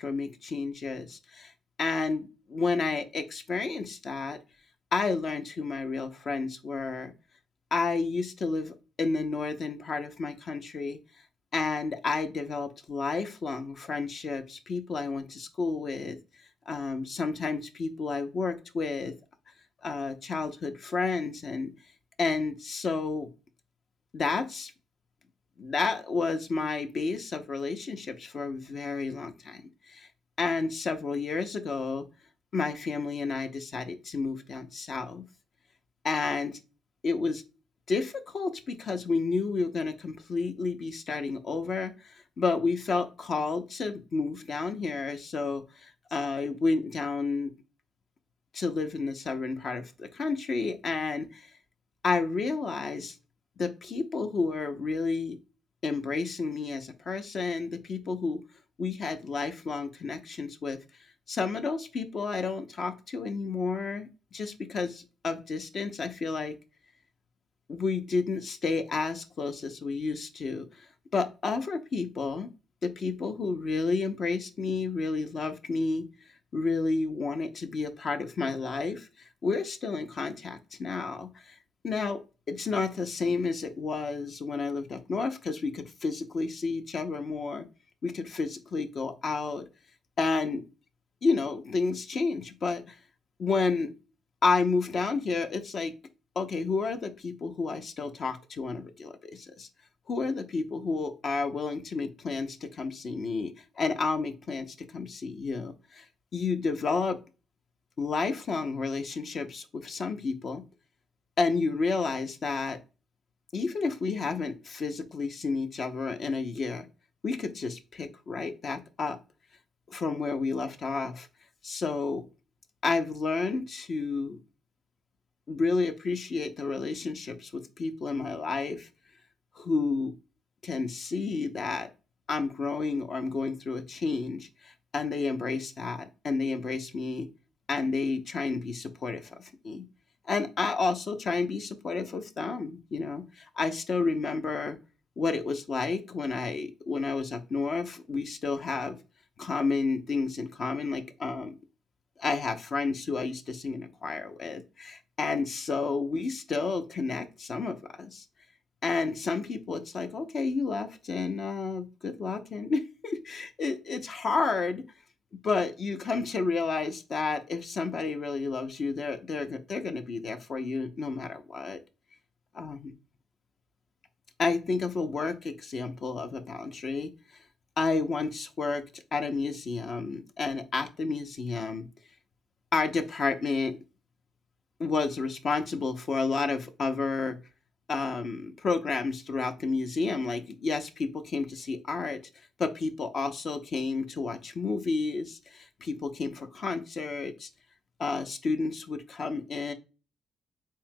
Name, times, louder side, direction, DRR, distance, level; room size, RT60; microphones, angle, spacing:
voice 1, 0.0-1.5 1.8-2.2 2.5-4.4 4.9-7.1 7.7-11.0 11.5-16.2 16.7-19.1 19.8-21.7 22.2-23.3 24.1-24.7 25.6-29.6 29.9-30.1 30.4-32.1 32.5-35.3 36.0-36.6 37.0-37.4 37.9-47.5 48.5-51.5 52.0-53.2 53.6-55.4 55.8-58.4 58.8-60.8 61.3-66.6 67.7-70.9 71.1-72.5 72.8-76.1 76.5-81.6 81.8-82.2 82.5-87.7 88.0-89.7 90.2-90.6 91.2-93.0 93.4-93.9 94.4-96.0 96.4-99.7 100.1-106.1 106.3-107.2 108.0-110.6 111.4-112.8 113.5-116.9 117.2-119.2 119.9-121.3 121.6-122.2 122.8-124.4 125.5-128.9 129.6-130.1 130.6-131.9 132.3-137.3 137.7-139.9 140.3-144.8 145.2-149.0 149.4-151.6 152.2-158.2 158.8-164.8 165.3-171.8 172.5-172.9 174.4-177.1 177.8-181.9 182.7-183.8 184.8-187.4 187.9-192.2 192.6-197.5 198.0-199.7, left 4 dB, 50° left, 7 dB, 0.7 m, -31 dB
4.4 x 3.6 x 2.2 m, 0.31 s
cardioid pair, 90°, 0 cm